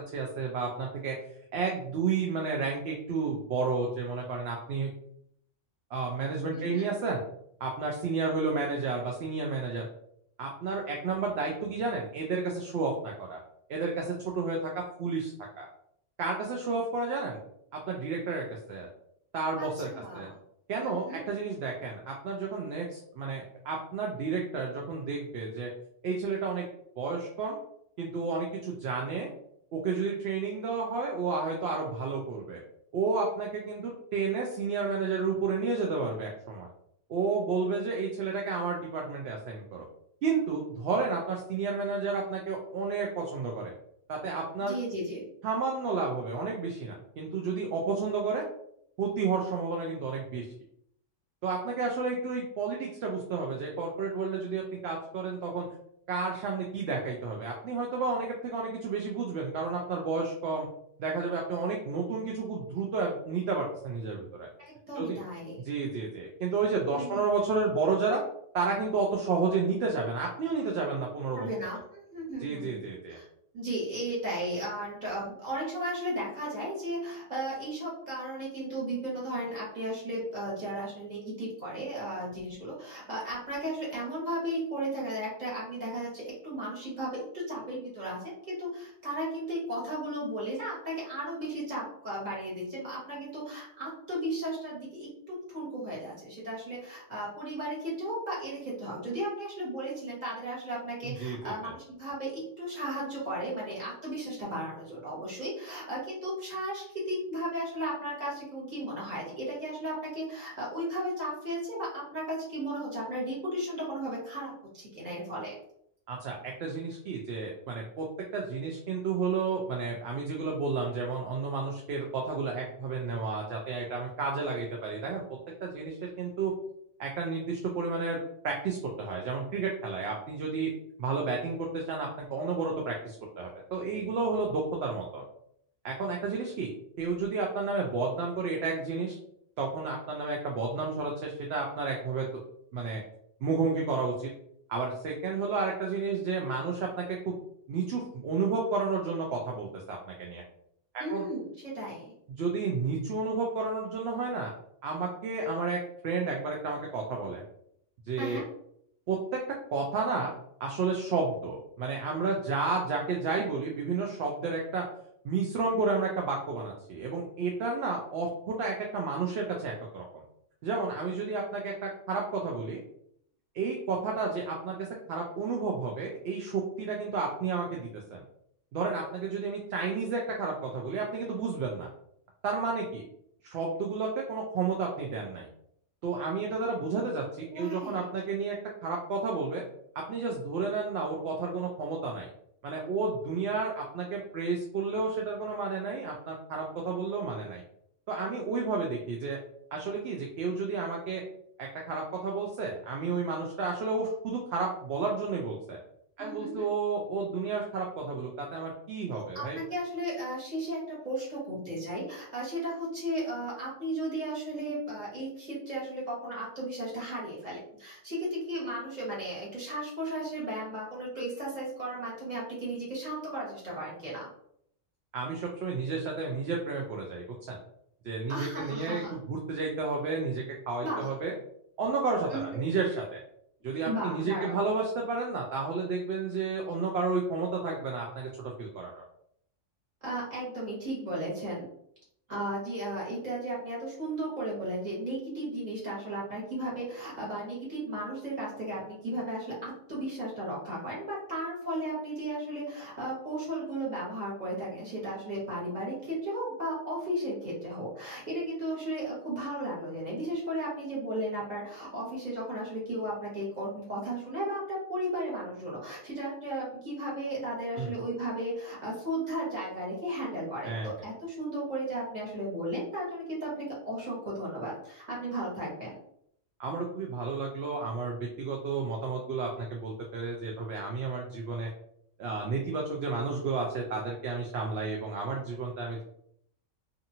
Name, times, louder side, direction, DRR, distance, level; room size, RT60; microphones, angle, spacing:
voice 1, 0.1-1.1 1.5-4.9 5.9-7.2 7.6-9.8 10.4-13.4 13.7-15.3 15.6-15.7 16.2-17.4 17.7-18.9 19.3-20.3 20.7-25.7 26.0-26.6 27.0-27.6 28.0-29.3 29.7-32.6 32.9-36.7 37.1-39.8 40.2-43.7 44.1-44.8 45.4-48.5 49.0-50.5 51.4-55.7 56.1-60.7 61.0-64.5 64.9-65.2 65.6-68.2 68.5-71.5 72.4-73.2 101.0-101.7 116.1-118.1 118.3-125.2 125.6-126.5 127.0-128.2 128.4-130.7 131.0-135.2 135.8-136.7 137.0-139.2 139.6-142.2 142.7-143.0 143.4-144.3 144.7-147.4 147.7-150.4 150.9-151.3 152.4-154.5 154.8-157.4 158.1-158.4 159.1-159.2 159.7-160.3 160.6-164.8 165.2-170.2 170.6-172.8 173.5-178.2 178.7-181.9 182.4-183.0 183.4-185.5 186.0-188.6 188.8-189.6 190.1-192.3 192.6-197.6 198.1-199.4 199.7-201.2 201.6-205.8 206.2-209.6 225.1-227.6 228.0-231.3 231.8-233.2 233.6-238.3 238.6-239.0 267.8-267.9 270.6-270.9 276.6-281.7 282.2-286.0, right 4 dB, 65° right, 0 dB, 0.7 m, -31 dB
voice 2, 6.5-6.9 19.6-20.4 20.8-21.2 44.6-45.2 64.6-65.6 66.9-67.2 71.3-72.9 73.1-73.3 73.5-115.5 151.0-152.1 158.2-158.4 187.5-188.0 206.2-206.6 209.1-224.3 228.3-229.1 230.8-231.1 232.3-232.4 233.8-234.6 240.0-241.7 242.3-276.0, right 1 dB, 35° right, -6 dB, 1.3 m, -35 dB
2.6 x 2.5 x 2.7 m, 0.69 s
omnidirectional pair, 1.3 m